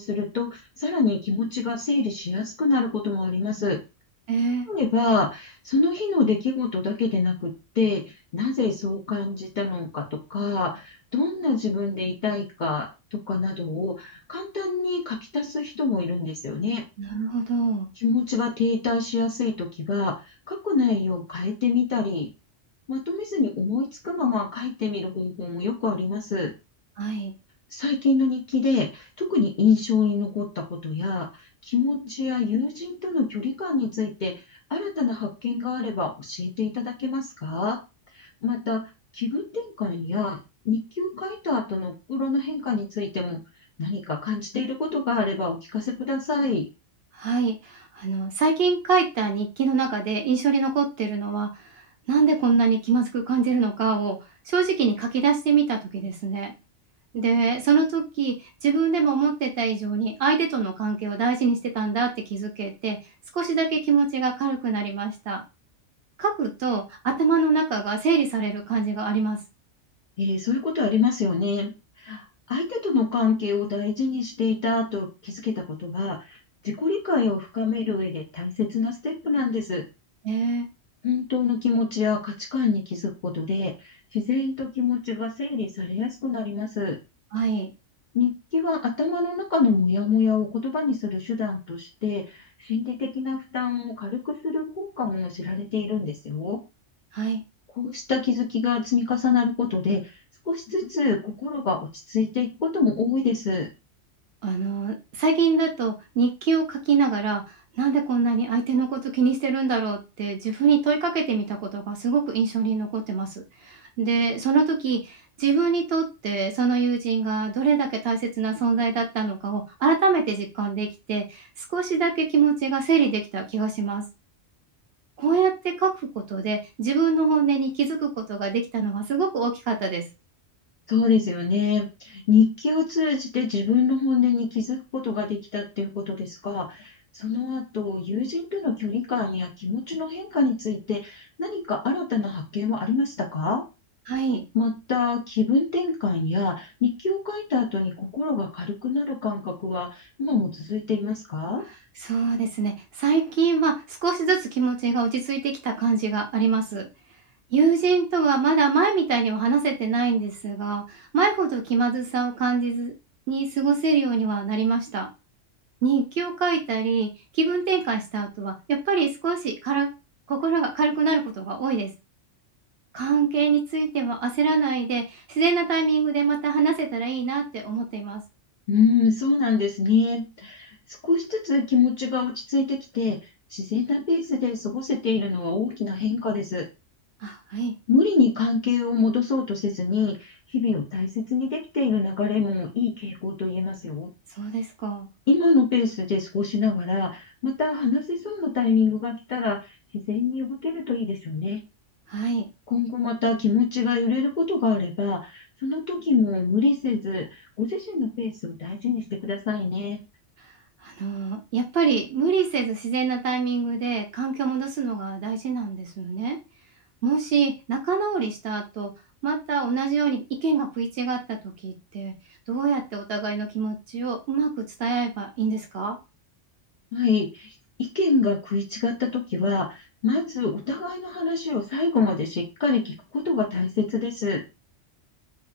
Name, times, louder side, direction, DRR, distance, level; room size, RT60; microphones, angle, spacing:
voice 1, 0.0-3.8 4.7-10.0 10.3-16.8 18.0-20.1 20.5-22.3 22.9-26.5 27.7-37.8 38.1-38.8 39.1-40.4 40.6-43.4 43.8-46.7 70.2-71.7 72.0-76.4 76.6-79.8 81.0-87.0 88.1-96.6 97.7-100.1 100.5-103.7 130.9-143.6 144.5-151.6 178.7-180.8 181.0-183.2 183.5-186.7 187.9-194.1 195.3-201.6 202.7-210.0 226.9-234.4, left 4 dB, 55° left, -1 dB, 0.5 m, -25 dB
voice 2, 4.3-4.6 17.0-17.9 27.0-27.3 47.2-51.5 52.1-54.2 54.5-56.5 57.1-58.3 58.6-63.0 63.3-65.4 66.2-69.4 80.2-80.6 87.3-87.7 97.1-97.4 104.4-107.4 107.8-121.4 121.7-124.0 125.2-130.0 144.1-144.4 152.0-156.9 157.5-162.9 163.3-165.1 165.8-167.1 167.3-169.9 170.3-171.9 172.9-178.2 187.2-187.7 194.4-195.1 202.1-202.5 210.8-216.4 217.0-218.9 219.2-222.1 222.5-226.0, right 5 dB, 65° right, 5 dB, 0.7 m, -24 dB
2.8 x 2.3 x 2.4 m, 0.28 s
omnidirectional pair, 1.2 m